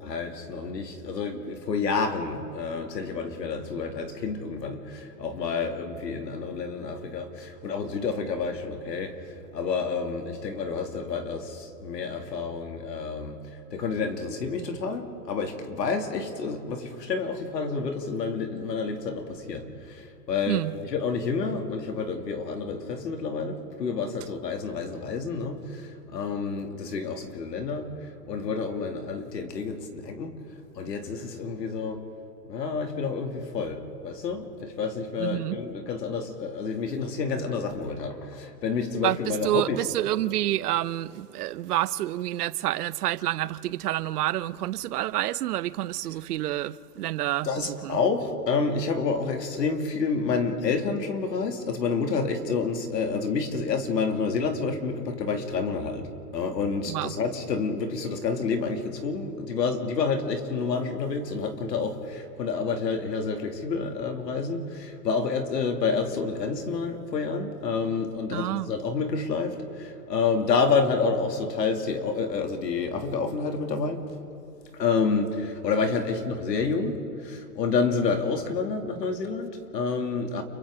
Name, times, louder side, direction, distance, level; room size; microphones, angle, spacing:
voice 1, 0.0-13.4 13.7-30.4 30.7-32.0 32.5-39.8 47.4-74.0 74.8-80.4, left 4 dB, 90° left, 2.9 m, -29 dB
voice 2, 35.2-35.6 39.0-48.0 56.9-57.1 68.3-68.7, right 14 dB, 70° right, 0.7 m, -28 dB
29.5 x 24.0 x 3.8 m
hypercardioid pair, 140°, 48 cm